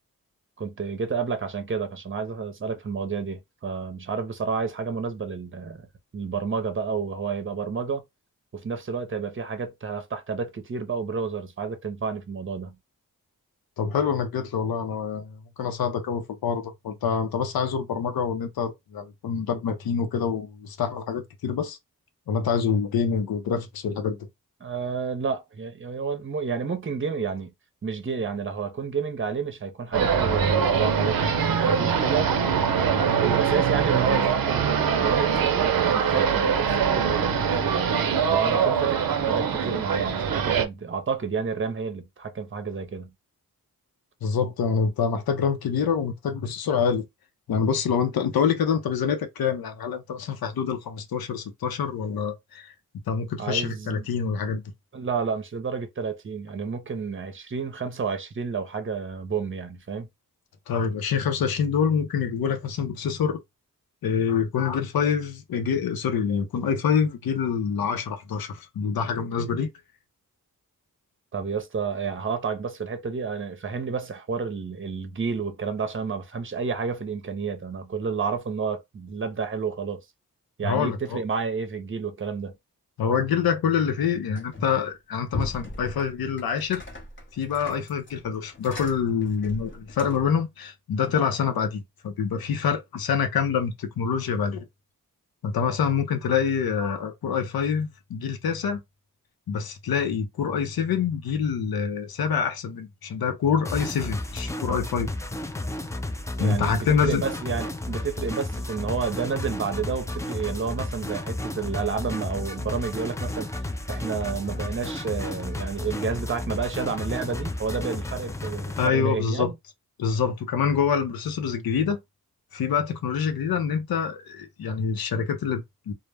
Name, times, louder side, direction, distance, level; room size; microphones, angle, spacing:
voice 1, 0.6-5.9 6.1-8.0 8.5-12.8 24.6-27.5 27.8-31.2 31.5-32.3 32.6-34.6 35.0-38.0 38.3-43.1 53.4-54.0 54.9-60.1 71.3-80.0 80.6-82.5 106.4-119.6, right 5 dB, 35° right, 0.7 m, -30 dB
voice 2, 13.8-21.8 22.3-24.2 44.2-47.0 47.5-52.7 53.1-54.6 60.7-63.4 64.0-69.7 80.6-81.2 83.0-86.8 87.3-94.6 95.4-98.8 99.5-105.1 106.4-107.2 118.8-119.5 120.0-122.0 122.5-125.9, left 6 dB, 85° left, 0.6 m, -26 dB
sound 1, 29.9-40.7, right 7 dB, 70° right, 0.6 m, -23 dB
sound 2, 84.4-84.9 85.3-90.4, left 2 dB, 35° left, 0.7 m, -38 dB
sound 3, 103.6-118.9, left 1 dB, 10° left, 0.3 m, -32 dB
2.0 x 2.0 x 3.3 m
cardioid pair, 45°, 36 cm